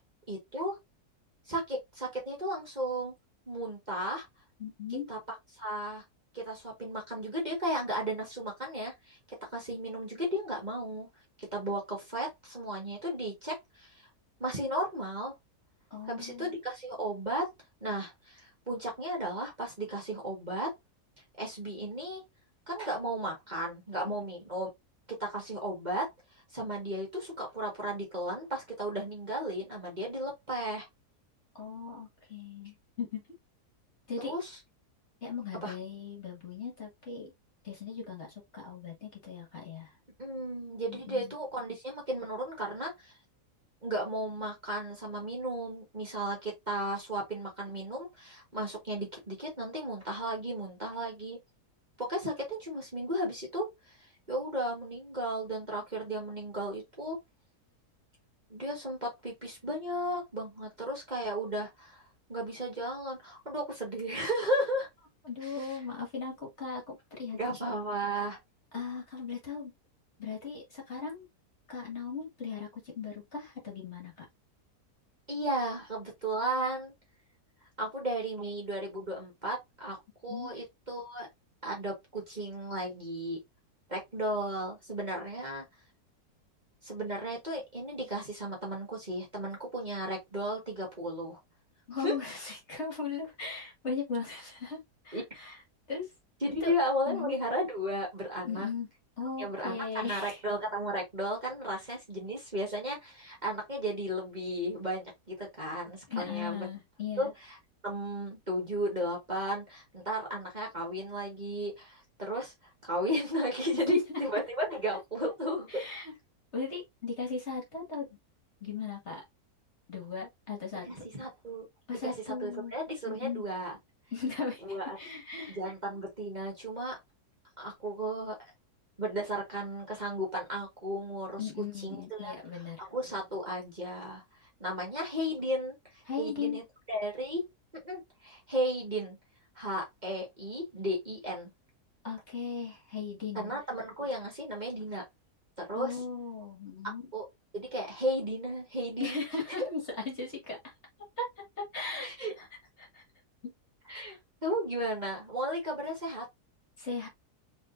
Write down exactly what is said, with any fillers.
Itu sakit, sakitnya itu langsung muntah, Mhm. kita paksa kita suapin makan juga dia kayak nggak ada nafsu makan ya, kita kasih minum juga dia nggak mau, kita bawa ke vet semuanya itu dicek masih normal, habis itu Oh. dikasih obat. Nah puncaknya adalah pas dikasih obat, S B ini kan nggak mau makan nggak mau minum, kita kasih obat sama dia itu suka pura-pura ditelan, pas kita udah ninggalin sama dia dilepeh. Oh, oke. Jadi Terus ya apa? menghargai babunya tapi biasanya juga nggak suka obatnya gitu ya kak ya. Hmm, jadi dia Mm-mm. itu kondisinya makin menurun karena nggak mau makan sama minum. Misalnya kita suapin makan minum, masuknya dikit-dikit nanti muntah lagi, muntah lagi. Pokoknya sakitnya cuma seminggu, habis itu ya udah meninggal. Dan terakhir dia meninggal itu dia sempat pipis banyak banget, terus kayak udah nggak bisa jalan. Aduh aku sedih. Aduh, maafin aku kak, aku Gak prihatin banget. apa-apa. Ah, kalau boleh tahu, berarti sekarang kak Naomi pelihara kucing baru kah atau gimana kak? Iya, kebetulan aku dari Mei dua ribu dua puluh empat aku Hmm? itu adopt kucing lagi, ragdoll. Sebenarnya sebenarnya itu ini dikasih sama temanku sih. Temanku punya ragdoll tiga puluh. Wow, tiga puluh banyak banget. Terus Jadi itu, dia awalnya mm, melihara dua beranak. mm, Yang oke. beranak karena ragdoll ketemu ragdoll kan rasanya sejenis, biasanya anaknya jadi lebih banyak gitu kan. Sekalinya Ah, itu iya. enam, tujuh, delapan, ntar anaknya kawin lagi, terus kawin lagi, jadi tiba-tiba tiga puluh. Berarti dikasih satu atau gimana kak? Dua atau satu? Dikasih satu, Oh dikasih satu. satu sebenarnya disuruhnya Mm-mm. dua, Tapi dua jantan betina, cuma aku berdasarkan kesanggupan aku ngurus kucing Mm-mm. itu ya, Iya benar. aku satu aja. Namanya Hayden. Hayden Hayden. itu dari mm-mm, Hayden, H E I D I N. Oke, Hayden. Karena temanku yang ngasih namanya Dina. Terus Oh, mm. aku jadi kayak hey Dina, hey Dina. Bisa aja sih kak. Kamu gimana? Molly kabarnya sehat? Sehat.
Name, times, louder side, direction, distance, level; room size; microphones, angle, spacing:
voice 1, 0.3-0.8 1.5-3.1 3.5-4.3 5.1-5.2 5.5-6.0 6.3-9.2 9.5-11.1 11.4-14.0 14.4-15.3 16.1-17.5 17.8-20.7 21.4-22.2 22.7-24.7 25.2-26.1 26.5-30.9 34.2-34.6 35.6-35.7 40.2-43.2 43.8-51.4 52.0-54.0 54.3-57.2 58.5-62.0 62.3-64.9 65.4-65.8 67.3-68.4 75.3-76.9 77.8-80.0 80.2-81.3 81.6-83.4 83.9-85.7 86.8-91.4 92.0-92.2 95.1-95.2 96.4-98.7 99.4-106.7 107.2-107.6 107.8-112.5 112.8-115.7 120.9-121.7 122.0-122.1 122.4-123.8 124.6-125.0 125.5-127.0 127.6-128.3 129.0-134.2 134.6-136.6 136.9-137.4 137.8-139.2 139.6-141.5 143.3-145.0 145.6-146.0 147.1-147.2 147.5-149.2 149.6-149.7 152.0-152.3 153.9-154.2 154.4-156.3, right 1 dB, 30° right, 1.7 m, -34 dB
voice 2, 4.6-5.1 15.9-16.5 24.1-24.2 31.6-33.2 34.1-34.4 35.2-37.3 37.6-39.9 40.9-41.3 65.3-67.6 68.7-69.7 70.2-71.3 71.7-74.3 80.3-80.5 91.9-94.8 95.0-95.6 95.9-96.1 96.6-96.7 97.1-97.4 98.4-98.9 99.2-100.4 106.1-107.3 113.7-114.2 115.7-116.1 116.5-118.1 118.6-119.2 119.9-120.9 121.9-122.7 123.0-123.5 124.1-125.6 131.4-132.8 136.1-136.6 142.0-143.5 145.7-147.1 149.0-150.7 151.2-151.3 151.6-152.1 152.4-152.5 152.8-153.0 153.4-153.5 154.0-154.2 156.8-157.1, left 5 dB, 45° left, 2.0 m, -38 dB
5.0 x 3.6 x 2.6 m
omnidirectional pair, 1.7 m